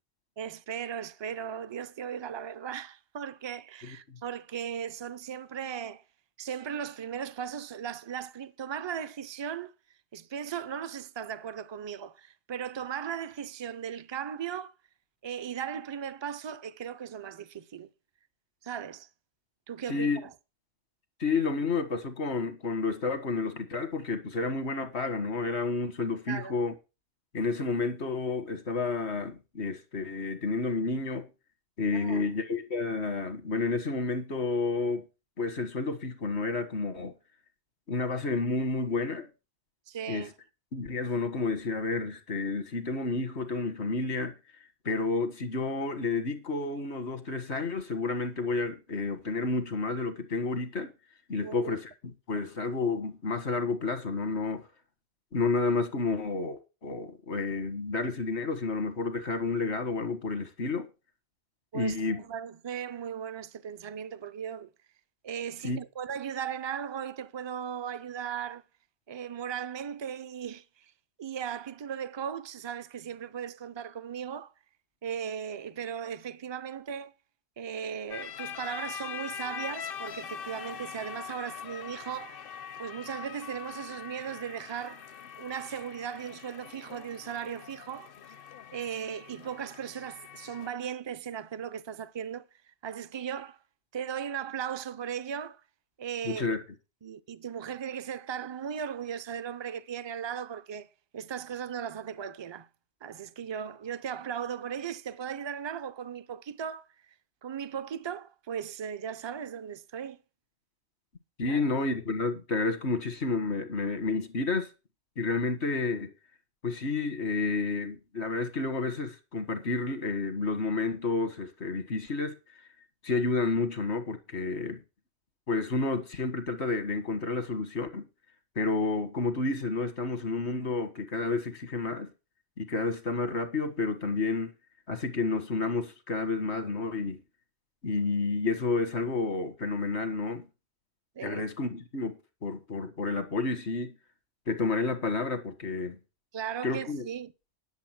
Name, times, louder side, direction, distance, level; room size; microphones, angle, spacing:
voice 1, 0.4-6.0 6.4-9.7 10.1-14.7 15.2-17.9 18.6-19.1 19.7-20.3 26.3-26.6 31.9-32.2 39.9-40.3 51.4-51.7 61.7-64.7 65.2-68.6 69.1-70.9 71.2-74.5 75.0-77.1 77.6-82.5 82.8-85.0 85.4-88.1 88.7-92.4 92.8-93.6 93.9-95.6 96.0-96.5 97.0-100.9 101.1-102.7 103.0-106.9 107.4-110.2 111.5-111.7 141.2-141.4 146.3-147.3, right 8 dB, 35° right, 0.5 m, -37 dB
voice 2, 19.9-20.2 21.2-26.7 27.3-31.3 31.8-35.0 35.4-37.1 37.9-39.3 40.1-40.3 40.7-44.3 44.9-50.9 51.3-51.9 52.3-54.7 55.3-60.9 61.7-62.2 65.6-65.8 96.2-96.6 111.4-114.7 115.2-116.1 116.6-122.4 123.0-124.8 125.5-128.1 128.6-132.1 132.6-134.5 134.9-137.2 137.8-140.5 141.2-143.9 144.5-146.0 146.6-147.1, left 3 dB, 85° left, 1.9 m, -30 dB
sound 1, 78.1-90.7, left 8 dB, 60° left, 0.8 m, -43 dB
10.5 x 7.0 x 6.0 m
omnidirectional pair, 1.1 m